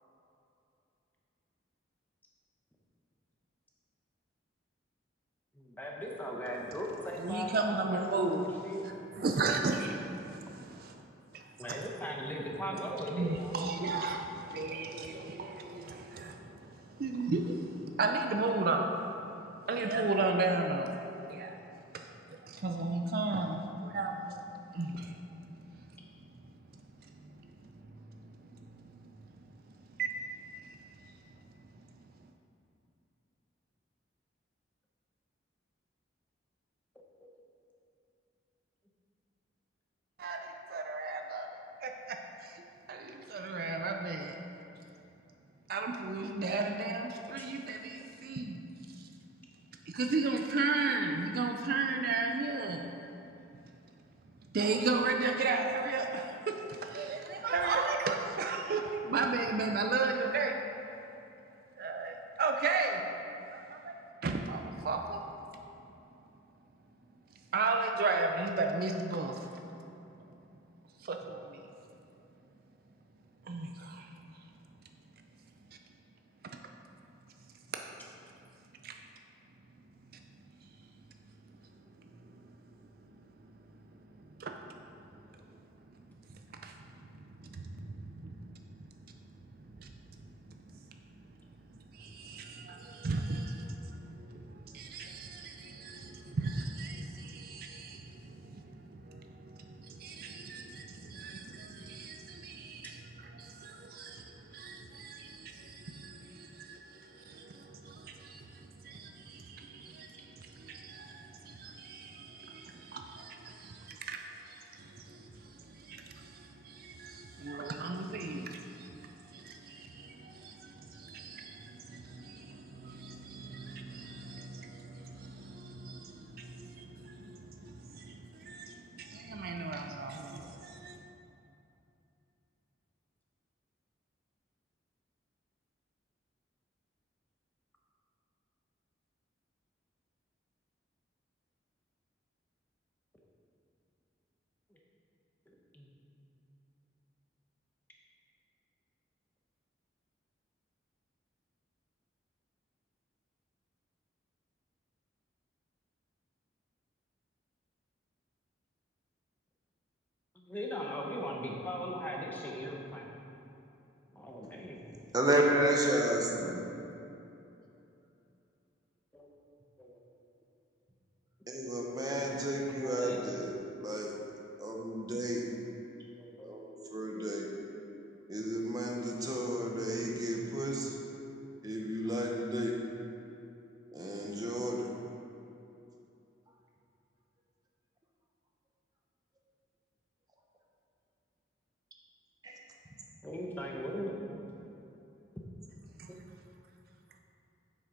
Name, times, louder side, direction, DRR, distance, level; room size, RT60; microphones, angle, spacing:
voice 1, 5.5-8.3 8.6-8.9 11.6-13.6 21.0-21.5 37.2-37.3 47.4-47.5 144.7-144.8 145.5-145.9 160.3-163.2 164.1-164.9 169.1-169.3 169.8-170.0 172.7-173.2 173.6-173.8 176.2-177.7 193.2-194.4, equal, 10° left, -1 dB, 0.8 m, -40 dB
voice 2, 7.2-8.5 9.2-10.1 10.7-11.0 11.3-11.8 12.7-12.8 13.1-19.0 19.6-20.9 21.3-21.5 22.3-24.4 24.7-25.1 27.2-27.5 28.4-28.8 30.0-30.1 40.2-41.5 41.8-42.2 42.4-42.6 42.9-44.4 45.7-48.6 49.9-52.9 54.5-60.5 61.8-63.1 63.5-63.9 64.2-65.2 67.5-69.5 71.0-71.6 73.5-74.1 78.8-78.9 84.4-84.8 86.5-86.8 87.4-88.3 89.8-89.9 90.5-90.6 91.9-131.0, right 3 dB, 55° right, 4 dB, 0.5 m, -35 dB
voice 3, 164.9-166.6 171.5-174.1 174.6-175.5 176.4-177.5 178.3-180.9 181.6-182.7 183.9-184.9 192.4-192.5, right 1 dB, 20° right, 0 dB, 0.9 m, -32 dB
7.7 x 6.4 x 5.0 m, 2.8 s
head